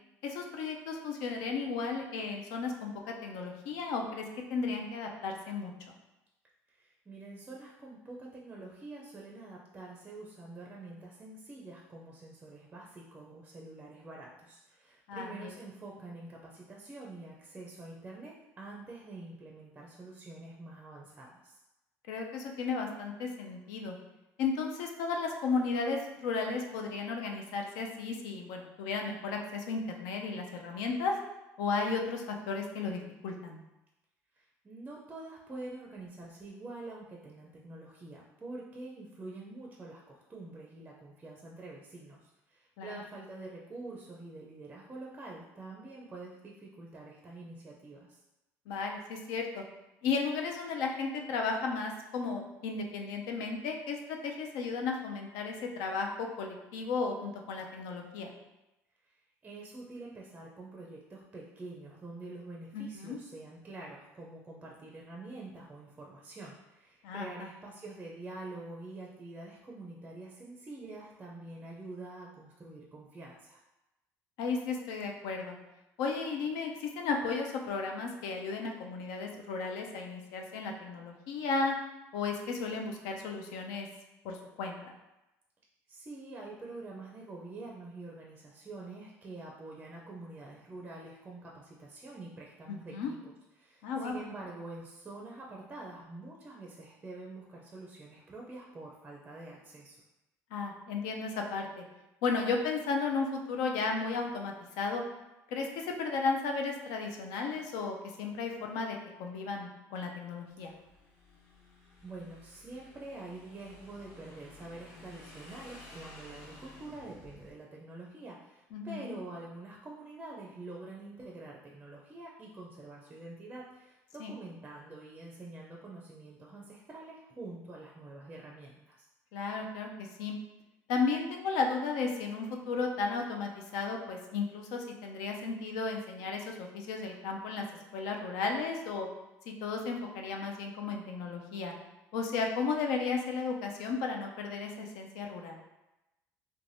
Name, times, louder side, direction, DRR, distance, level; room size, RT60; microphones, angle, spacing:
voice 1, 0.2-5.7 15.1-15.5 22.1-24.0 24.4-31.2 31.6-33.6 42.8-43.0 48.7-49.6 50.0-58.3 62.7-63.2 67.0-67.5 74.4-75.6 76.0-81.8 82.1-83.9 84.2-84.8 92.7-93.1 93.8-94.2 100.5-101.8 102.2-105.0 105.5-110.7 118.7-119.1 124.2-124.3 129.3-130.4 130.9-137.7 137.9-139.1 139.5-141.7 142.1-145.6, left 4 dB, 90° left, 2 dB, 0.4 m, -34 dB
voice 2, 6.7-21.6 34.4-48.2 59.0-59.2 59.4-73.6 85.9-100.0 112.0-129.1, right 2 dB, 20° right, -2 dB, 0.4 m, -46 dB
Motorcycle / Engine, 110.5-117.5, left 2 dB, 60° left, 1.1 m, -54 dB
3.2 x 2.2 x 2.5 m, 0.96 s
cardioid pair, 110°, 6 cm